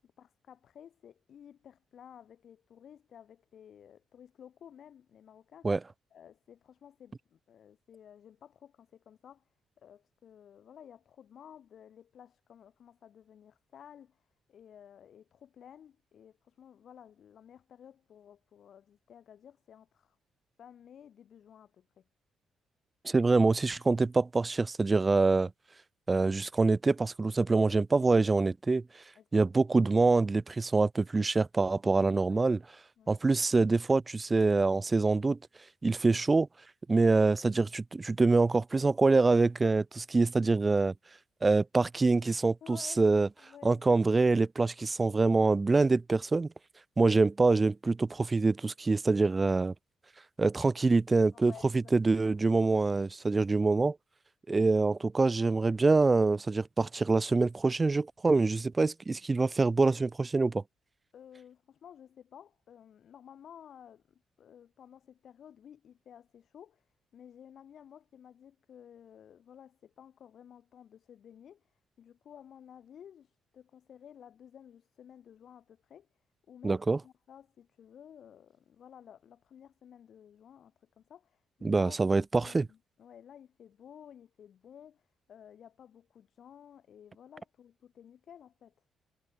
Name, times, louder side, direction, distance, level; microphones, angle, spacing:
voice 1, 0.0-5.7 6.1-9.5 9.8-20.2 20.6-22.0 28.2-28.4 29.1-29.6 32.2-32.6 33.0-33.1 42.6-43.1 43.4-44.1 51.3-52.4 54.6-54.9 61.1-66.9 67.1-71.7 72.0-76.1 76.5-88.7, left 9 dB, 60° left, 7.6 m, -54 dB
voice 2, 23.0-25.5 26.1-28.8 29.3-32.6 33.1-35.4 35.8-36.5 36.9-40.9 41.4-43.3 43.6-46.5 47.0-49.7 50.4-54.0 54.5-60.6 76.6-77.0 81.6-82.7, right 3 dB, 25° right, 1.7 m, -25 dB
cardioid pair, 90°, 0 cm